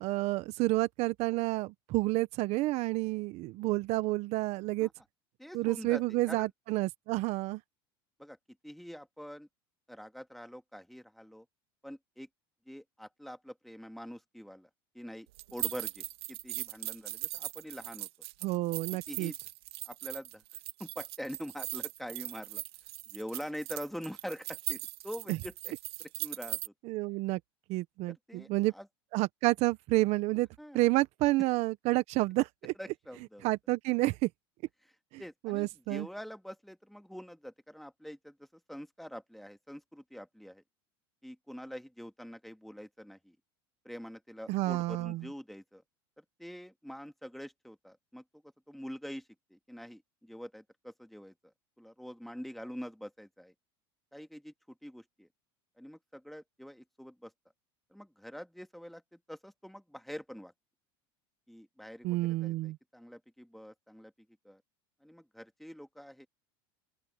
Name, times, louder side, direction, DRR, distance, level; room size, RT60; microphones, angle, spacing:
voice 1, 0.0-4.9 5.5-7.6 18.4-19.3 26.8-27.4 27.7-28.7 29.1-30.5 30.7-32.7 33.4-34.3 35.1-36.1 44.5-45.2 62.0-62.8, right 20 dB, 55° right, 1.2 m, -30 dB
voice 2, 5.4-6.5 8.2-8.4 8.6-9.5 9.9-11.5 11.8-12.3 12.7-14.7 14.9-18.1 19.1-19.4 19.9-20.4 20.8-22.6 23.1-25.7 26.0-26.7 28.1-28.9 30.6-30.9 32.8-33.5 35.2-40.6 41.2-43.4 43.8-45.8 46.2-48.2 48.7-51.5 51.8-53.5 54.1-54.5 54.8-55.3 55.8-57.3 57.9-60.5 61.5-64.1 64.4-64.6 65.0-66.3, equal, ahead, 2.1 m, -45 dB
Keys Jangling, 15.3-26.7, right 16 dB, 85° right, 2.6 m, -39 dB
open air
supercardioid pair, 105°, 13 cm